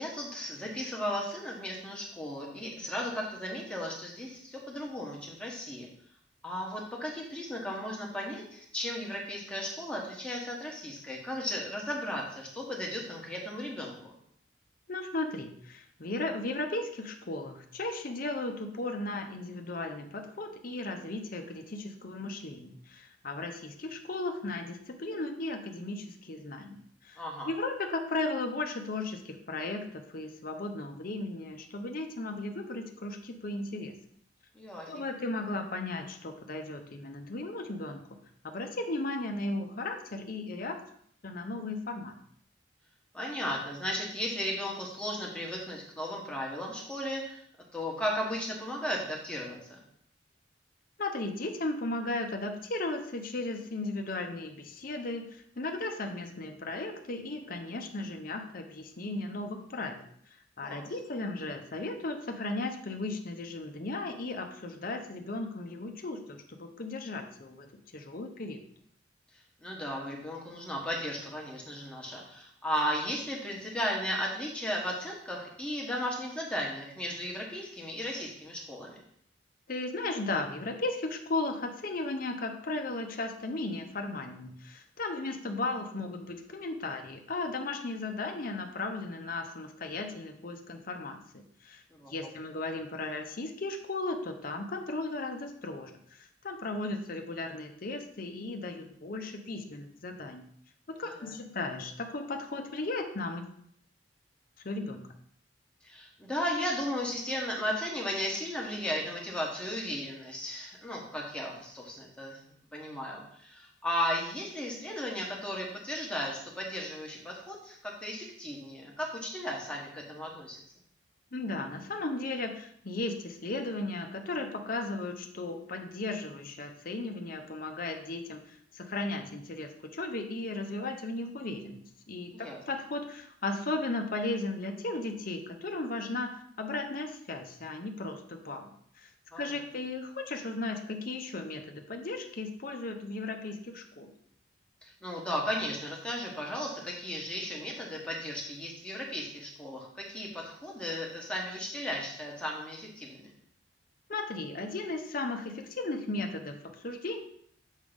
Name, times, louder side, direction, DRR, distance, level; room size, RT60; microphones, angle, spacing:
voice 1, 0.0-5.9 6.4-14.1 27.2-27.5 34.5-35.0 43.1-47.4 47.7-49.8 60.6-60.9 69.6-79.0 91.9-92.3 101.0-101.3 105.8-112.4 112.7-120.6 132.3-132.6 139.3-139.6 144.8-153.3, equal, 5° left, -2 dB, 1.6 m, -35 dB
voice 2, 14.9-33.9 34.9-38.2 38.4-40.8 41.2-42.2 51.0-60.1 60.6-68.6 79.7-91.8 92.1-100.4 100.9-103.5 104.6-105.0 121.3-138.7 139.0-139.1 139.4-144.1 154.1-157.2, left 2 dB, 50° left, 4 dB, 0.8 m, -36 dB
7.3 x 3.5 x 5.2 m, 0.65 s
head